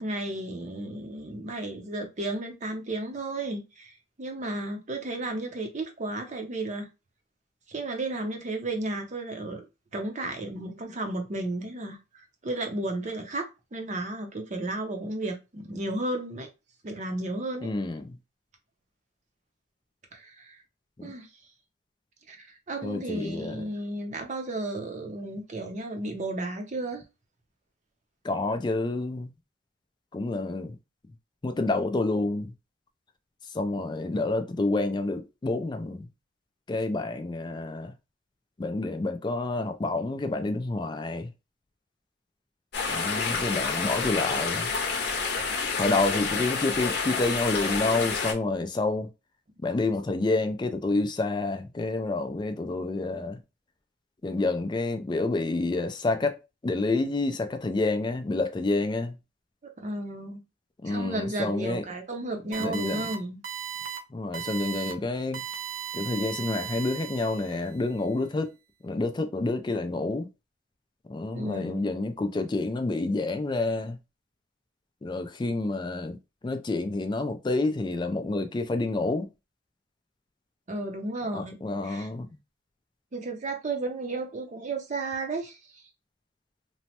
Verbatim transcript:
ngày bảy giờ tiếng đến tám tiếng thôi. Nhưng mà tôi thấy làm như thế ít quá, tại vì là khi mà đi làm như thế về nhà tôi lại ở trống trải một trong phòng một mình, thế là tôi lại buồn, tôi lại khóc, nên là tôi phải lao vào công việc nhiều hơn đấy, để làm nhiều hơn ấy. Ừ. Ông Tôi thì thì đã bao giờ kiểu như là bị bồ đá chưa? có chứ, cũng là mối tình đầu của tôi luôn. Xong rồi đợt đó tụi tôi quen nhau được bốn năm. Cái bạn à, bạn để bạn có học bổng, cái bạn đi nước ngoài. Cái bạn bỏ tôi lại. Hồi đầu thì tụi tôi chưa chia chia tay nhau liền đâu. Xong rồi sau bạn đi một thời gian, cái tụi tôi yêu xa. Cái bắt đầu cái tụi tôi à, dần dần cái biểu bị à, xa cách địa lý với xa cách thời gian á, bị lệch thời gian á. Ờ, xong Ừ, dần dần xong nhiều cái cái không hợp nhau dần đúng dần không? đúng rồi, xong dần dần cái cái thời gian sinh hoạt hai đứa khác nhau nè, đứa ngủ đứa thức, là đứa thức là đứa kia lại ngủ. Đó, Ừ. là dần dần những cuộc trò chuyện nó bị giãn ra. Rồi khi mà nói chuyện thì nói một tí thì là một người kia phải đi ngủ. Ờ đúng rồi. Hoặc là Thì thực ra tôi vẫn người yêu, tôi cũng yêu xa đấy.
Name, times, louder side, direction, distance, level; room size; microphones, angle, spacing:
voice 1, 0.0-6.9 7.7-9.7 9.9-12.0 12.4-16.5 16.8-17.7 20.1-20.6 21.0-21.3 22.3-27.0 59.8-60.4 60.9-63.4 71.3-71.9 80.7-81.6 81.8-82.1 83.1-85.8, right 2 dB, 40° right, 0.6 m, -33 dB
voice 2, 17.6-18.2 21.0-21.1 22.8-23.6 28.2-29.3 30.1-30.8 31.4-32.5 33.5-36.1 36.7-37.9 38.6-41.3 42.9-44.7 45.8-49.1 49.6-53.4 54.2-56.4 56.6-59.1 60.8-61.8 62.6-63.1 64.1-65.4 65.9-68.5 68.8-70.3 71.1-74.0 75.0-76.2 76.4-79.3 81.3-82.3, left 2 dB, 25° left, 0.3 m, -28 dB
sound 1, 42.7-48.3, left 5 dB, 55° left, 0.7 m, -29 dB
sound 2, 62.5-63.1 63.4-64.0 64.3-64.9 65.3-67.7, right 10 dB, 90° right, 0.6 m, -36 dB
3.0 x 2.1 x 2.8 m
head